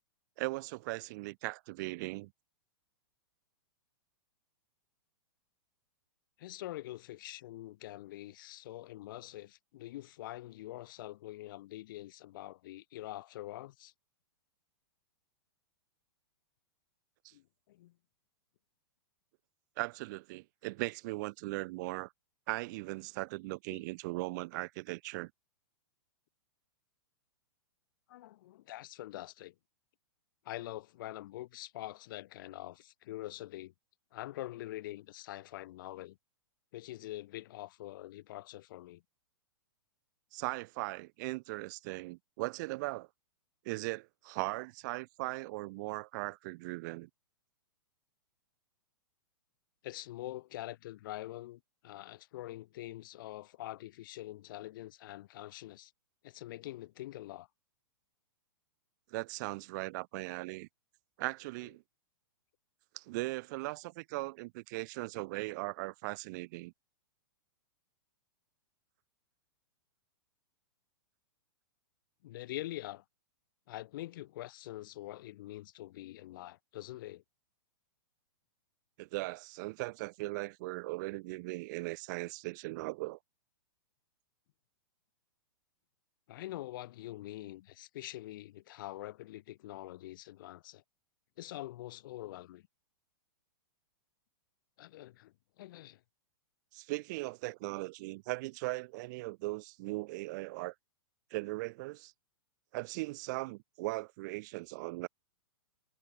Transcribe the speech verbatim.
It was surprisingly captivating. Historical fiction can be so immersive. Do you find yourself looking up details about the era afterwards? Absolutely. It makes me want to learn more. I even started looking into Roman architecture. That's fantastic. I love when a book sparks that kind of curiosity. I'm currently reading a sci-fi novel, which is a bit of a departure for me. Sci-fi. Interesting. What's it about? Is it hard sci-fi or more character driven? It's more character driven, uh, exploring themes of artificial intelligence and consciousness. It's making me think a lot. That sounds right up my alley. Actually, the philosophical implications of A R are fascinating. They really are. I'd make you question what it means to be alive, doesn't it? It does. Sometimes I feel like we're already living in a science fiction novel. I know what you mean, especially with how rapidly technology is advancing. It's almost overwhelming. Speaking of technology, have you tried any of those new A I art generators? I've seen some wild creations online.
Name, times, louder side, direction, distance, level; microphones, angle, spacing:
voice 1, 0.4-2.3 19.8-22.1 22.5-25.3 40.3-43.1 43.6-47.1 59.1-60.7 61.2-61.8 62.9-66.7 79.0-83.2 96.7-100.7 101.3-102.1 102.7-105.1, right 23 dB, 50° right, 1.6 m, -38 dB
voice 2, 6.4-13.9 17.3-17.9 23.7-23.8 28.1-29.5 30.4-33.7 34.1-36.2 36.7-39.0 49.8-55.9 56.2-57.5 72.2-73.0 73.7-77.2 86.3-90.8 91.4-92.6 94.8-96.0, left 15 dB, 55° left, 6.0 m, -45 dB
hypercardioid pair, 110°, 13 cm